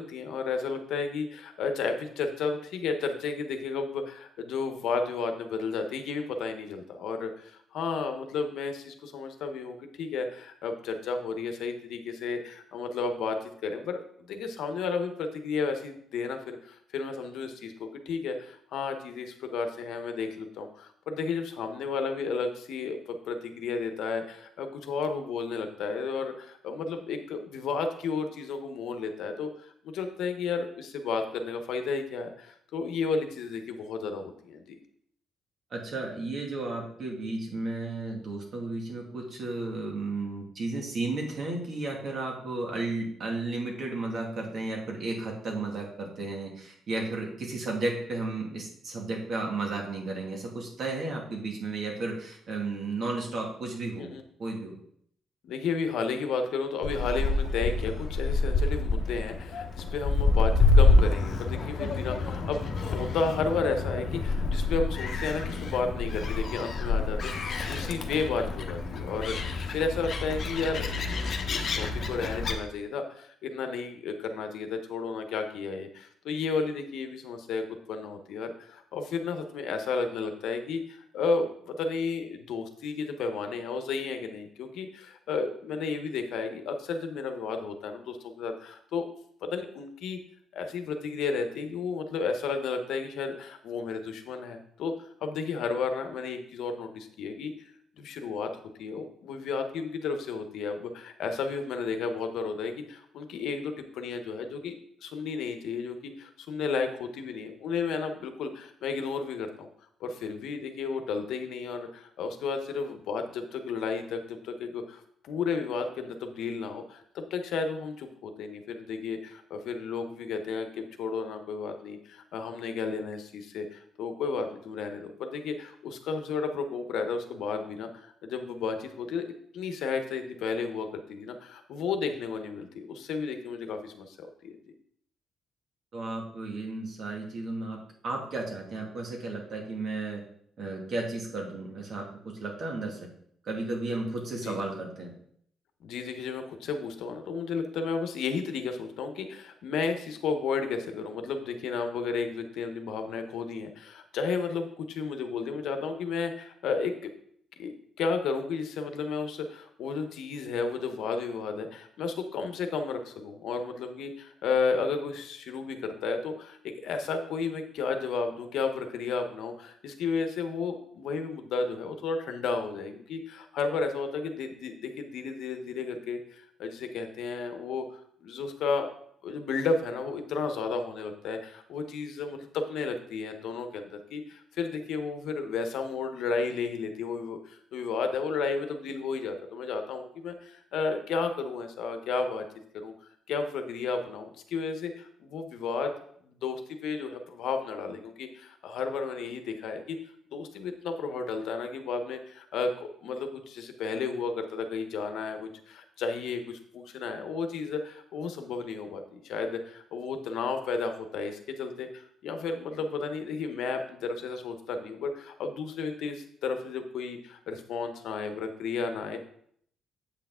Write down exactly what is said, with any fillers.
होती हैं और ऐसा लगता है कि अ, चाहे फिर चर्चा तो ठीक है, चर्चा की देखिए कब जो वाद-विवाद में बदल जाती है, ये भी पता ही नहीं चलता। और हाँ, मतलब मैं इस चीज़ को समझता भी हूँ कि ठीक है, अब चर्चा हो रही है सही तरीके से, अ, मतलब अब बातचीत करें। पर देखिए सामने वाला भी प्रतिक्रिया वैसी दे ना, फिर फिर मैं समझूँ इस चीज़ को कि ठीक है, हाँ, चीज़ें इस प्रकार से हैं, मैं देख लेता हूँ। पर देखिए जब सामने वाला भी अलग-सी प प्रतिक्रिया देता है, अ, कुछ और वो बोलने लगता है और अ, मतलब एक विवाद की ओर चीज़ों को मोड़ लेता है, तो मुझे लगता है कि यार इससे बात करने का फ़ायदा ही क्या है? तो ये वाली चीज़ें देखिए बहुत ज़्यादा होती हैं। जी। अच्छा, ये जो आपके बीच में दोस्तों के बीच में कुछ उम, चीज़ें सीमित हैं कि या फिर आप अल अनलिमिटेड मज़ाक करते हैं या फिर एक हद तक मज़ाक करते हैं? या फिर किसी सब्जेक्ट पे हम इस सब्जेक्ट पे मज़ाक नहीं करेंगे, ऐसा कुछ तय है आपके बीच में या फिर अम, नॉन स्टॉप कुछ भी हुँ, हो, हुँ। कोई भी हो? देखिए, अभी हाल ही की बात करूँ तो अभी हाल ही में हमने तय किया, कुछ ऐसे सेंसिटिव मुद्दे हैं जिस पे हम बातचीत कम करेंगे। पर देखिए फिर भी ना, अब होता हर बार ऐसा है कि जिस पे हम सोचते हैं ना कि इस पे बात नहीं करनी, देखिए अंत में आ जाते हैं उसी पे बात हो जाती है। और फिर ऐसा लगता है कि यार उम, इस टॉपिक को रहने देना चाहिए था, इतना नहीं करना चाहिए था, छोड़ो ना क्या किया ये। तो ये वाली देखिए ये भी समस्या एक उत्पन्न होती है। और और फिर ना सच में ऐसा लगने लगता है कि अ, पता नहीं दोस्ती के जो पैमाने हैं वो सही हैं कि नहीं? क्योंकि अ, मैंने ये भी देखा है कि अक्सर जब मेरा विवाद होता है ना दोस्तों के साथ, तो पता नहीं उनकी ऐसी प्रतिक्रिया रहती है कि वो मतलब ऐसा लगने लगता है कि शायद वो मेरे दुश्मन हैं। तो अब देखिए हर बार ना मैंने एक चीज़ और नोटिस की है कि जब शुरुआत होती है वो विवाद की उनकी तरफ से होती है। अब ऐसा भी मैंने देखा है, बहुत बार होता है कि उनकी एक दो टिप्पणियाँ जो है, जो कि सुननी नहीं चाहिए, जो कि सुनने लायक होती भी नहीं है, उन्हें मैं ना बिल्कुल मैं इग्नोर भी करता हूँ। पर फिर भी देखिए वो टलते ही नहीं हैं। और अ, उसके बाद सिर्फ़ बात जब तक लड़ाई तक, जब तक एक पूरे विवाद के अंदर तब्दील ना हो, तब तक शायद वो हम चुप होते नहीं। फिर देखिए अ, फिर लोग भी कहते हैं कि छोड़ो ना, कोई बात नहीं, अ, हमने क्या लेना है इस चीज़ से, तो कोई बात नहीं, तुम रहने दो। पर देखिए उसका सबसे बड़ा प्रकोप रहता है उसके बाद भी ना, जब बातचीत होती है, इतनी सहजता इतनी पहले हुआ करती थी ना, वो देखने को नहीं मिलती। उससे भी देखिए मुझे काफ़ी समस्या होती है। जी। तो आप इन सारी चीज़ों में आप आप क्या चाहते हैं? आपको ऐसा क्या लगता है कि मैं अ, क्या चीज़ कर दूँ? ऐसा आपको कुछ लगता है अंदर से? कभी-कभी हम खुद से जी। सवाल करते हैं। जी, देखिए जब मैं खुद से पूछता हूँ ना, तो मुझे लगता है मैं बस यही तरीका सोचता हूँ कि मैं इस चीज़ को अवॉइड कैसे करूँ। मतलब देखिए ना, अब अगर एक व्यक्ति ने अपनी भावनाएँ खो दी हैं, चाहे मतलब कुछ भी मुझे बोल दे, मैं चाहता हूँ कि मैं अ, एक कि क्या करूँ कि जिससे मतलब मैं उस वो जो चीज़ है, वो जो वाद-विवाद है, मैं उसको कम से कम रख सकूँ। और मतलब कि अ, अगर कोई शुरू भी करता है, तो एक ऐसा कोई मैं क्या जवाब दूँ, क्या प्रक्रिया अपनाऊँ, जिसकी वज़ह से वो वही मुद्दा जो है वो थोड़ा ठंडा हो जाए। क्योंकि हर बार ऐसा होता है कि दे दे देखिए धीरे-धीरे, धीरे करके अ, जिसे कहते हैं वो जो उसका जो बिल्डअप है ना, वो इतना ज़्यादा होने लगता है, वो चीज़ मतलब तपने लगती है दोनों के अंदर कि फिर देखिए वो फिर वैसा मोड़ लड़ाई ले ही लेती है। वो वो जो विवाद है वो लड़ाई में तब्दील हो ही जाता है। तो मैं चाहता हूँ कि मैं अ, क्या करूँ ऐसा, क्या बातचीत करूँ, क्या प्रक्रिया अपनाऊँ जिसकी वज़ह से वो विवाद दोस्ती पे जो है प्रभाव ना डाले। क्योंकि हर बार मैंने यही देखा है कि दोस्ती पे इतना प्रभाव डलता है ना कि बाद में अ, क मतलब कुछ जैसे पहले हुआ करता था, कहीं जाना है, कुछ चाहिए, कुछ पूछना है, वो चीज़ वो संभव नहीं हो पाती। शायद वो तनाव पैदा होता है इसके चलते, या फिर मतलब पता नहीं, देखिए मैं अपनी तरफ से ऐसा सोचता नहीं हूँ, पर अब दूसरे व्यक्ति की तरफ से जब कोई रिस्पॉन्स ना आए, प्रक्रिया ना आए,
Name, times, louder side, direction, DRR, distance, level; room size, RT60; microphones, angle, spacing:
voice 1, 0.0-14.0 14.3-34.8 54.0-54.2 55.4-89.0 89.4-90.2 90.5-94.9 95.2-97.5 98.0-98.5 98.8-109.7 110.0-129.2 129.5-134.5 144.3-144.6 145.8-157.1 157.6-178.9 179.2-192.4 192.7-192.9 193.3-195.9 196.2-200.0 200.3-219.2, left 4 dB, 80° left, 6 dB, 0.9 m, -33 dB
voice 2, 35.7-54.1 54.4-54.8 61.8-62.0 135.9-137.8 138.0-140.2 140.6-143.1 143.4-145.1, right 2 dB, 55° right, 0 dB, 2.2 m, -33 dB
Gull seagull, 56.8-72.5, left 3 dB, 55° left, 1.0 m, -27 dB
8.1 x 5.8 x 3.7 m, 0.65 s
cardioid pair, 90°, 0 cm